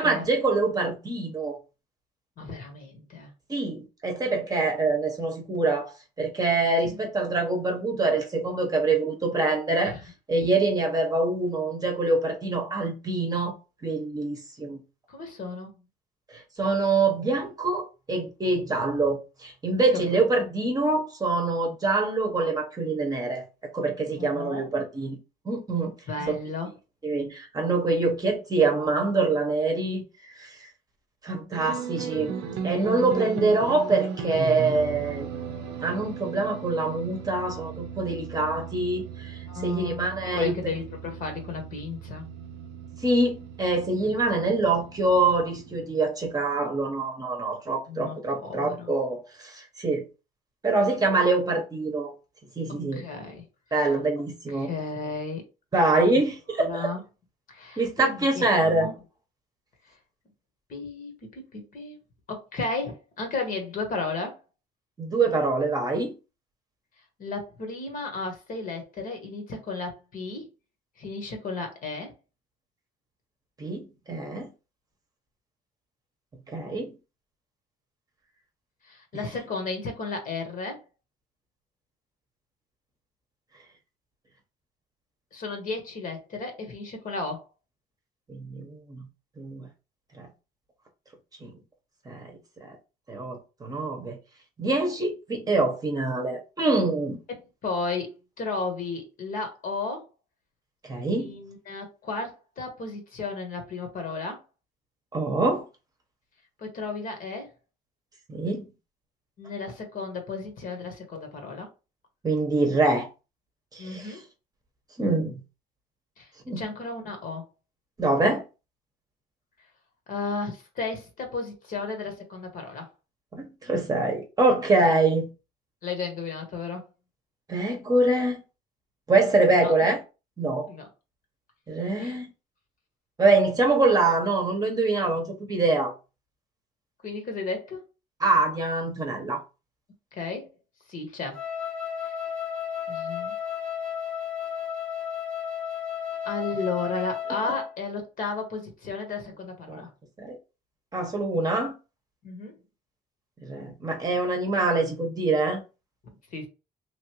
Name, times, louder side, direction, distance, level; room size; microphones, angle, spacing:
voice 1, 0.0-1.6 3.5-10.0 10.3-13.5 13.8-14.8 16.3-23.4 23.7-25.2 25.4-25.9 26.3-26.4 27.0-30.7 31.2-32.3 32.6-35.4 35.8-40.6 43.0-50.1 50.6-52.1 52.6-53.0 53.7-54.7 55.7-56.9 57.8-58.9 65.0-66.1 73.6-74.5 76.5-76.9 88.3-89.0 89.4-89.7 90.2-90.3 91.4-91.5 92.1-92.7 93.1-94.2 94.6-97.2 100.8-101.3 105.1-105.6 108.3-108.6 112.2-113.1 113.7-114.2 115.0-115.4 116.5-116.6 118.0-118.4 123.3-125.3 127.5-128.4 129.1-130.0 130.4-130.7 131.7-132.3 133.2-135.9 138.2-139.4 149.7-149.8 150.2-150.4 150.9-151.7 153.4-155.6, right 3 dB, 20° right, 0.9 m, -25 dB
voice 2, 2.4-3.3 6.9-7.0 9.8-10.0 15.1-15.7 19.9-20.5 24.1-24.7 26.1-26.7 39.5-42.2 44.0-44.1 47.9-48.9 52.9-53.4 54.5-55.4 55.7-55.9 56.6-57.0 57.5-58.9 60.7-62.0 62.3-64.4 67.2-70.5 71.0-72.1 78.8-80.8 85.3-87.4 97.6-100.0 101.2-104.4 106.6-107.5 109.4-111.7 113.8-114.2 116.2-116.3 116.6-117.4 120.1-122.9 125.8-126.8 129.6-129.7 130.7-130.9 132.0-132.2 137.0-137.8 140.1-140.5 140.9-141.4 142.9-143.3 146.2-149.9 152.2-152.5 156.3-156.5, left 4 dB, 55° left, 1.1 m, -34 dB
sound 1, 31.5-45.9, right 7 dB, 85° right, 0.6 m, -37 dB
Wind instrument woodwind instrument, 141.3-147.7, left 8 dB, 5° left, 0.7 m, -33 dB
3.0 x 2.6 x 3.0 m
cardioid pair, 110°, 17 cm